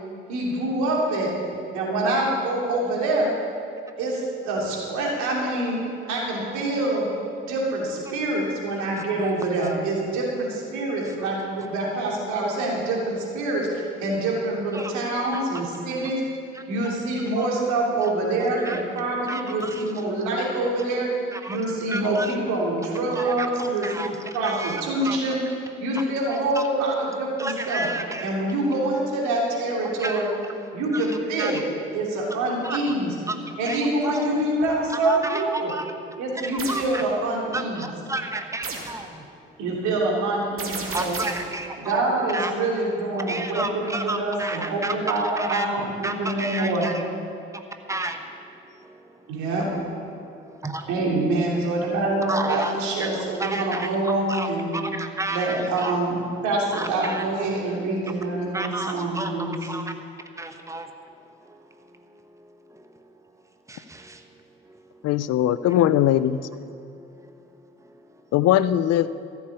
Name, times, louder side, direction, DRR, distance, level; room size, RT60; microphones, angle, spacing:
voice 1, 0.3-1.3 1.7-3.3 4.0-5.8 6.1-7.1 7.5-16.2 16.7-21.1 21.5-25.4 25.8-27.9 28.2-30.3 30.7-31.6 31.9-33.1 33.6-35.7 36.2-37.9 39.6-41.2 41.8-46.9 49.3-49.7 50.9-54.7 55.3-59.6, right 2 dB, 70° right, -2 dB, 3.0 m, -25 dB
voice 2, 19.3-19.8 21.3-21.6 21.9-22.3 23.1-25.2 25.9-26.0 26.5-26.7 27.4-28.3 29.8-30.2 30.9-31.1 31.4-31.6 32.6-32.9 33.3-33.4 33.7-34.4 34.9-35.9 36.4-37.0 37.5-39.3 40.9-42.0 42.3-42.5 43.3-45.7 46.0-47.0 47.9-49.4 50.1-50.9 52.3-53.1 53.4-56.0 56.7-57.2 58.5-59.9 60.4-60.9 61.4-62.8 63.7-64.4 64.6-65.1 66.7-67.5 67.8-68.2, right 2 dB, 10° right, 6 dB, 1.2 m, -32 dB
sound 1, 36.6-36.9 38.6-39.0 40.6-41.5, right 4 dB, 45° right, 2.2 m, -33 dB
voice 3, 65.0-66.4 68.3-69.1, left 12 dB, 60° left, 15 dB, 0.5 m, -20 dB
14.0 x 7.0 x 8.4 m, 2.6 s
hypercardioid pair, 45°, 29 cm